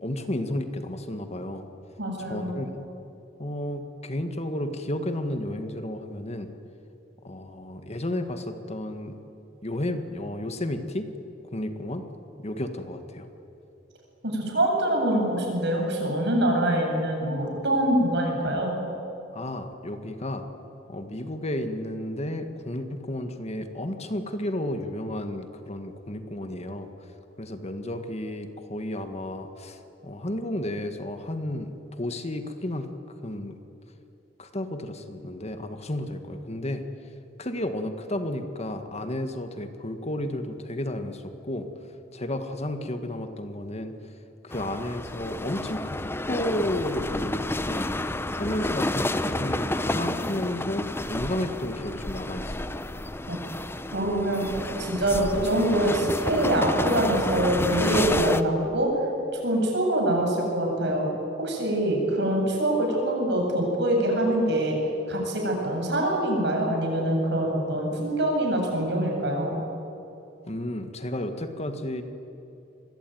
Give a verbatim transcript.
엄청 인상 깊게 남았었나 봐요. 저는 맞아요. 어 개인적으로 기억에 남는 여행지로 하면은 어 예전에 갔었던 요헤 어 요세미티 국립공원 여기였던 것 같아요. 어, 저 처음 들어보는 곳인데 혹시 어느 나라에 있는 뭐 어떤 공간일까요? 아, 여기가 어, 미국에 있는데 국립공원 중에 엄청 크기로 유명한 그런 국립공원이에요. 그래서 면적이 거의 아마 어, 한국 내에서 한 도시 크기만큼 크다고 들었었는데 아마 그 정도 될 거예요. 근데 크기가 워낙 크다 보니까 안에서 되게 볼거리들도 되게 다양했었고 제가 가장 기억에 남았던 거는 그 안에서 엄청 큰 스위스 같은 거 타면서 관광했던 기억이 좀 남아있어요. 그러면 진짜로 그 정도의 스케일이 아니라서 기억이 많이 남고 좋은 추억으로 남았을 것 같아요. 혹시 그런 추억을 조금 더 돋보이게 하는 게 같이 갔던 사람인가요? 아니면은 그런 어떤 풍경이나 전경일까요? 음, 제가 여태까지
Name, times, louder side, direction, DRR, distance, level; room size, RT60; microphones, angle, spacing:
voice 1, 0.0-1.7 2.2-2.7 3.4-6.5 7.2-9.2 9.6-11.1 11.5-12.1 12.4-13.3 19.3-20.4 20.9-26.9 27.4-31.7 32.0-32.9 33.2-33.6 34.4-36.8 37.4-41.7 42.1-43.9 44.4-47.9 48.3-52.7 70.5-72.0, left 1 dB, 35° left, 7 dB, 1.8 m, -32 dB
voice 2, 2.0-2.6 14.2-18.8 53.3-53.4 53.9-54.4 54.8-58.9 59.3-61.1 61.4-64.8 65.1-69.6, right 1 dB, 65° right, 1 dB, 7.9 m, -24 dB
Red Freight Train Pass Fast, 44.5-58.4, left 1 dB, 15° left, 0.8 m, -30 dB
26.5 x 22.0 x 9.5 m, 2.9 s
head